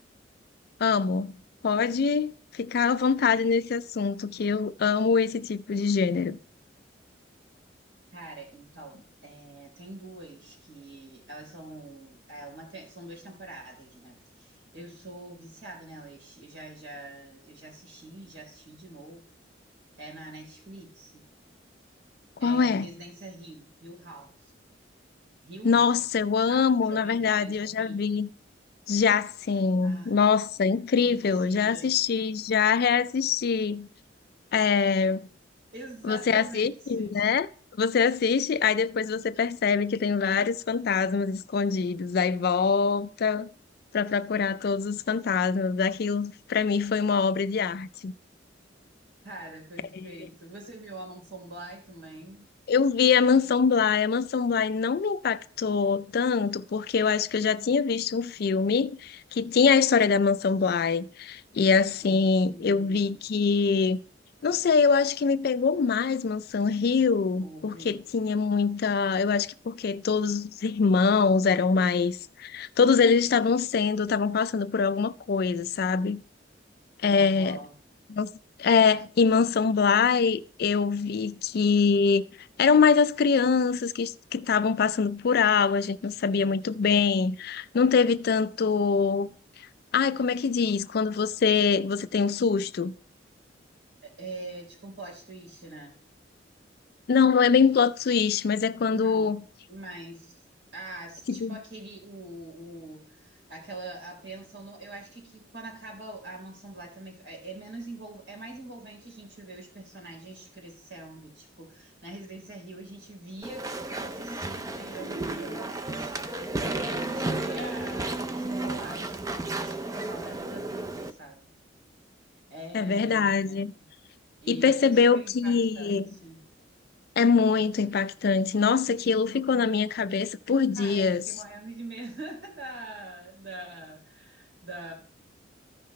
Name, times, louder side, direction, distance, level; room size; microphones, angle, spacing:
voice 1, 0.8-1.3 1.6-6.4 22.4-22.9 25.6-28.3 28.9-33.9 34.5-35.3 36.0-37.5 37.8-43.5 43.9-48.1 50.0-50.3 52.7-64.0 64.4-76.2 77.0-77.6 78.1-78.3 78.6-82.2 82.6-89.3 89.9-92.9 97.1-99.4 101.3-101.5 122.7-123.7 124.5-126.1 127.2-131.2, left 5 dB, 55° left, 0.4 m, -24 dB
voice 2, 8.1-19.2 20.0-21.2 22.4-24.5 25.4-26.0 26.4-28.0 29.8-30.1 31.0-31.9 35.7-37.1 49.2-52.5 62.0-63.3 67.4-68.0 77.1-77.7 94.0-95.9 98.9-99.3 99.7-100.4 100.7-121.5 122.5-123.7 124.4-126.4 130.7-134.9, right 2 dB, 75° right, 3.8 m, -44 dB
Walk footsteps / Chatter / Squeak, 113.4-121.1, right 2 dB, 20° right, 0.5 m, -33 dB
14.0 x 5.7 x 3.1 m
head